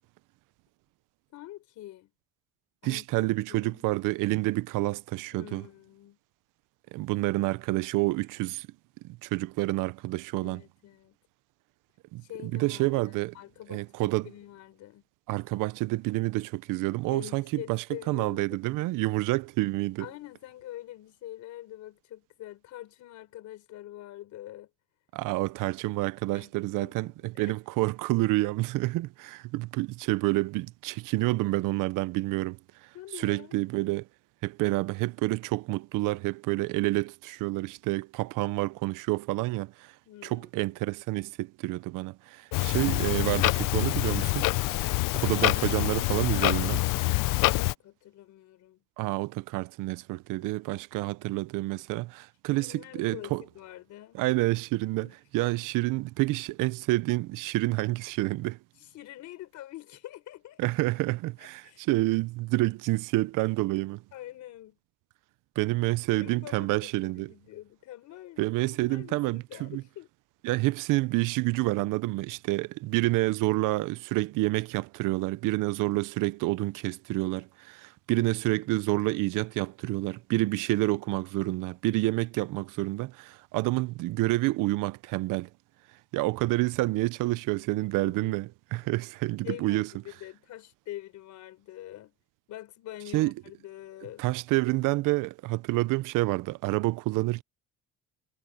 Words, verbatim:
Sanki. Diş Ay. telli bir çocuk vardı. Elinde bir kalas taşıyordu. Hmm, Bunların arkadaşı o üç yüz çocukların arkadaşı olan. evet evet. Şey Bir de de şey vardı. vardı. Arka e, bahçede Koda bilim vardı. Arka Bahçede Bilim'i de çok izliyordum. O Ay sanki çok başka severim. kanaldaydı değil mi? Yumurcak T V miydi? Aynen sanki öyle bir şeylerdi. Bak çok güzel. Tarçın arkadaşları vardı. Aa, o Tarçın ve arkadaşları zaten benim korkulu rüyamdı. Şey böyle bir çekiniyordum ben onlardan bilmiyorum. Hadi ya. Sürekli böyle hep beraber hep böyle çok mutlular. Hep böyle el ele tutuşuyorlar işte papağan var konuşuyor falan ya. Çok Hmm. enteresan hissettiriyordu bana. Şey e, vardı peki onu biliyor musun? Koda Dört Ajanları falan izledim ben. Yok hatırlamıyorum. Aa, o da Cartoon Network'teydi. Başka hatırladığım mesela klasik Şirinler de e, to- klasik vardı. aynen Şirin'de. Ya Şirin peki şi- en sevdiğin Şirin hangi Şirin'di? Şirine'ydi tabii ki. Şey direkt cinsiyetten dolayı mı? Aynen. Benim en sevdiğim Çok Tembel fazla hoşuma Şirin'di. gidiyordu. Tembel Benim en mi? sevdiğim tembel Hangisiydi o? tüm ya hepsinin bir işi gücü var anladın mı? İşte birine zorla sürekli yemek yaptırıyorlar. Birine zorla sürekli odun kestiriyorlar. Birine sürekli zorla icat yaptırıyorlar. Biri bir şeyler okumak zorunda. Biri yemek yapmak zorunda. Adamın görevi uyumak tembel. Ya o kadar insan niye çalışıyor? Senin derdin ne? Sen gidip Şey vardı uyuyorsun. bir de taş devri vardı. Bugs Bunny Şey vardı. taş devrinden de hatırladığım şey vardı. Araba kullanırken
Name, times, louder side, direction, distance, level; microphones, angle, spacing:
voice 1, 1.3-2.1 2.8-4.0 5.3-6.2 10.4-11.2 12.2-15.0 17.1-19.0 20.0-24.7 26.3-26.5 26.8-27.5 32.9-33.6 40.0-40.5 47.4-48.8 52.5-54.2 55.0-55.5 58.8-60.6 61.4-61.9 64.1-64.8 66.1-70.1 87.7-88.4 89.4-92.1 92.5-94.3, left 14 dB, 65° left, 4.0 m, -45 dB
voice 2, 2.8-5.6 6.9-8.7 9.0-10.6 12.1-13.4 13.7-14.3 15.3-20.1 25.1-32.6 33.2-34.1 34.4-39.9 40.2-44.4 45.1-46.8 49.0-53.4 54.1-55.1 55.3-58.6 60.6-64.0 65.6-67.3 68.4-69.8 70.4-85.5 86.1-88.5 88.7-89.9 93.1-93.3 94.2-97.4, right 20 dB, 80° right, 0.6 m, -28 dB
Clock, 42.5-47.7, left 21 dB, 85° left, 0.6 m, -26 dB
cardioid pair, 170°, 32 cm